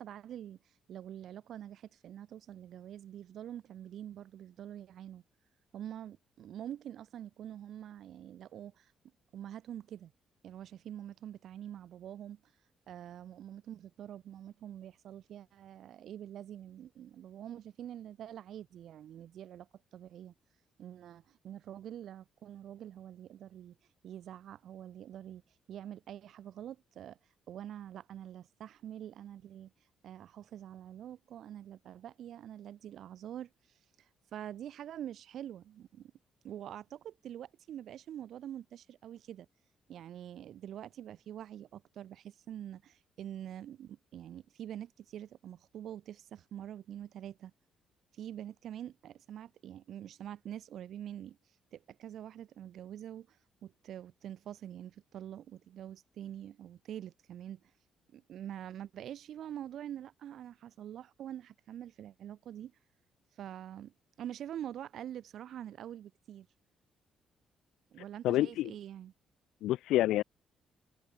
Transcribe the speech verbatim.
بعد ال... لو العلاقة نجحت في انها توصل لجواز بيفضلوا مكملين برضو، بيفضلوا يعانوا. هما ممكن اصلا يكونوا هما يعني لقوا امهاتهم كده، يعني هو شايفين مامتهم بتعاني مع باباهم، آه مامتهم بتتضرب، مامتهم بيحصل فيها ايه بالذي من باباهم، شايفين ان ده العادي، يعني ان دي العلاقة الطبيعية، ان ان الراجل كون راجل هو اللي يقدر ي- يزعق، هو اللي يقدر ي- يعمل اي حاجة غلط، آه، وانا لا، انا اللي استحمل، انا اللي آه، احافظ على العلاقة، انا اللي ابقى باقية، انا اللي ادي الاعذار. فدي حاجة مش حلوة. واعتقد دلوقتي ما بقاش الموضوع ده منتشر قوي كده، يعني دلوقتي بقى في وعي اكتر، بحس ان ان يعني في بنات كتير تبقى مخطوبة وتفسخ مرة واتنين وتلاتة. في بنات كمان سمعت، يعني مش سمعت، ناس قريبين مني تبقى كذا واحدة تبقى متجوزة و- وت... وتنفصل، يعني تتطلق وتتجوز تاني او تالت كمان. ما ما بقاش في بقى موضوع ان لا انا هصلحه وانا هكمل في العلاقة دي. ف انا شايفة الموضوع قل بصراحة عن الاول بكتير، ولا انت طب انت شايف ايه يعني؟ بصي يعني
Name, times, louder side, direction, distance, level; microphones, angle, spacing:
voice 1, 0.0-5.2 5.7-8.9 9.3-10.1 10.4-12.5 12.9-20.3 20.8-23.8 24.0-27.2 27.5-29.7 30.0-36.1 36.4-39.5 39.9-47.5 48.1-57.7 58.1-62.7 63.3-66.5 67.9-69.1, right 10 dB, 70° right, 4.1 m, -45 dB
voice 2, 68.2-68.7 69.6-70.2, left 15 dB, 90° left, 0.4 m, -28 dB
cardioid pair, 90°, 0 cm